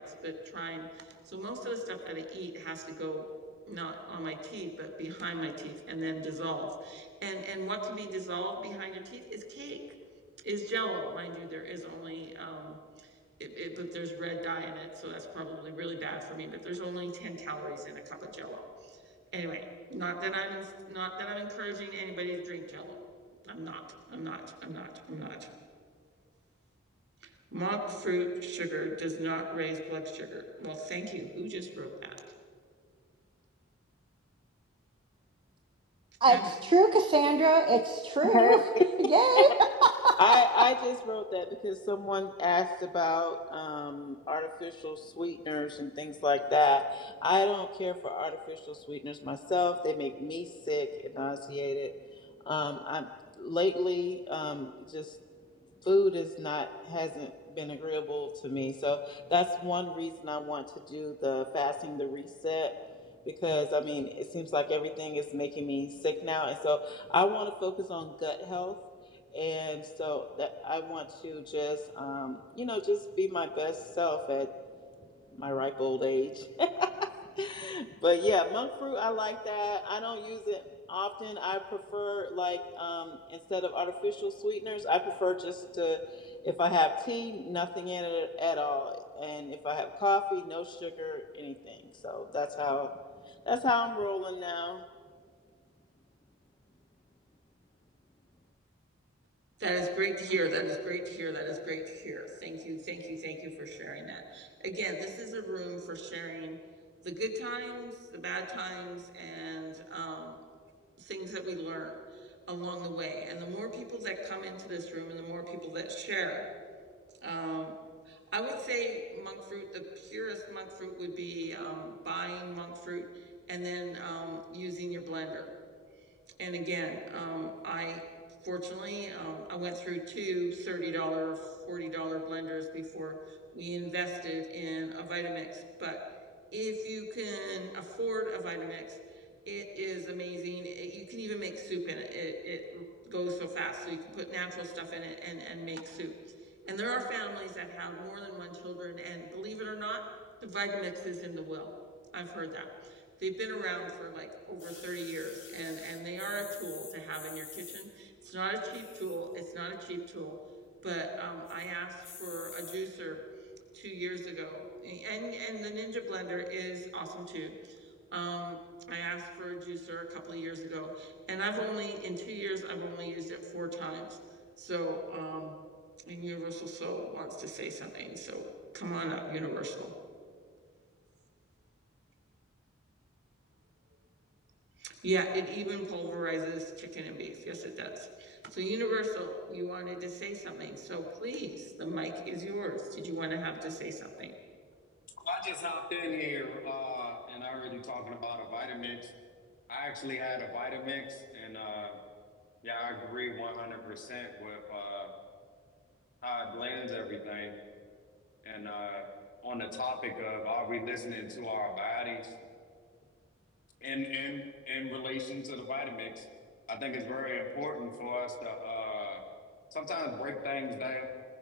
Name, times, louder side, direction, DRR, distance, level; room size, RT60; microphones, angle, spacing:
voice 1, 0.0-3.2 3.7-9.8 10.4-13.1 13.4-19.0 19.3-19.6 19.9-23.0 23.4-23.8 24.1-25.5 27.2-32.1 36.3-36.5 99.6-106.6 107.0-110.3 111.0-116.4 117.2-117.7 118.1-125.5 126.4-128.0 128.4-136.0 136.5-146.1 146.6-150.0 150.4-151.7 152.1-160.3 160.8-163.5 163.7-168.6 168.9-174.2 174.6-175.5 176.1-178.5 178.7-179.9 184.8-194.3, right 2 dB, 60° right, 5 dB, 2.8 m, -37 dB
voice 2, 36.2-38.6 39.0-39.5 39.8-40.2, right 3 dB, 25° right, 9 dB, 0.5 m, -23 dB
voice 3, 38.2-38.9 39.4-39.5 40.2-51.9 52.5-53.1 53.4-55.2 55.8-62.7 63.3-68.7 69.3-74.5 75.4-76.9 77.4-80.6 80.9-81.6 81.9-91.8 92.0-92.9 93.3-94.8, left 2 dB, 25° left, 11 dB, 0.5 m, -31 dB
sound 1, 154.6-157.9 158.6-159.3 159.8-159.9 160.1-160.2 160.5-161.0 161.5-161.7 162.0-162.8 163.5-163.6, left 8 dB, 80° left, 2.9 m, -48 dB
voice 4, 195.2-199.1 199.7-202.0 202.6-205.1 206.2-207.6 208.4-209.1 209.4-212.4 213.8-216.3 216.7-219.2 219.7-221.0, left 3 dB, 40° left, 4 dB, 2.2 m, -37 dB
26.0 x 20.0 x 6.0 m, 2.1 s
head